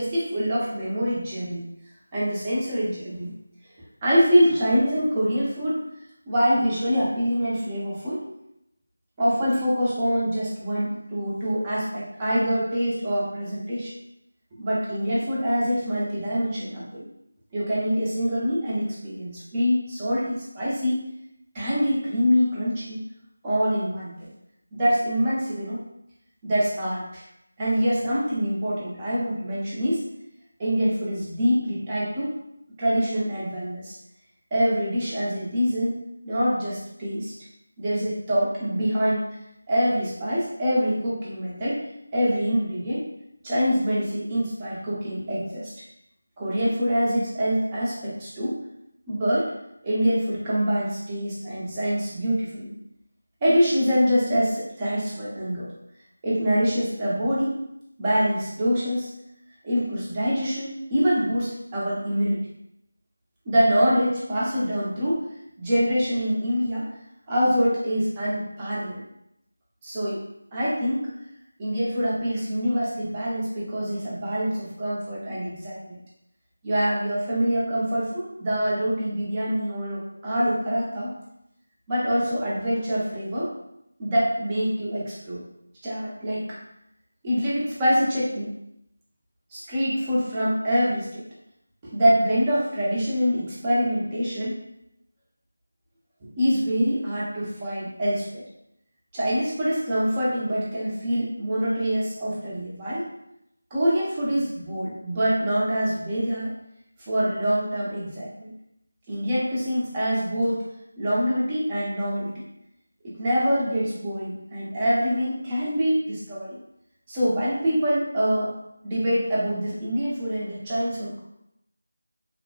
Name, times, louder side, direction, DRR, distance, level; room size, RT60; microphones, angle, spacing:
voice 1, 0.0-1.7 2.1-3.3 4.0-5.8 6.3-8.2 9.2-13.9 14.6-17.1 17.5-21.0 21.5-23.0 23.4-24.3 24.7-25.8 26.4-27.2 27.6-30.0 30.6-32.3 32.8-34.0 34.5-36.0 36.2-37.3 37.8-39.3 39.7-41.8 42.1-43.0 43.4-45.7 46.4-48.6 49.1-49.5 49.8-52.7 53.4-55.7 56.2-57.6 58.0-59.1 59.6-62.4 63.5-65.2 65.6-66.8 67.3-69.0 69.8-70.2 70.5-71.1 71.6-76.0 76.6-81.1 81.9-83.5 84.0-85.4 85.8-86.6 87.2-88.5 89.5-91.2 91.9-94.6 96.4-98.4 99.1-103.1 103.7-106.5 107.0-108.5 109.1-110.6 111.0-112.4 113.0-116.6 117.1-118.5 118.8-121.2, equal, 15° right, -8 dB, 0.6 m, -25 dB
3.1 x 2.0 x 2.3 m, 0.82 s
figure-of-eight pair, 165°, 0 cm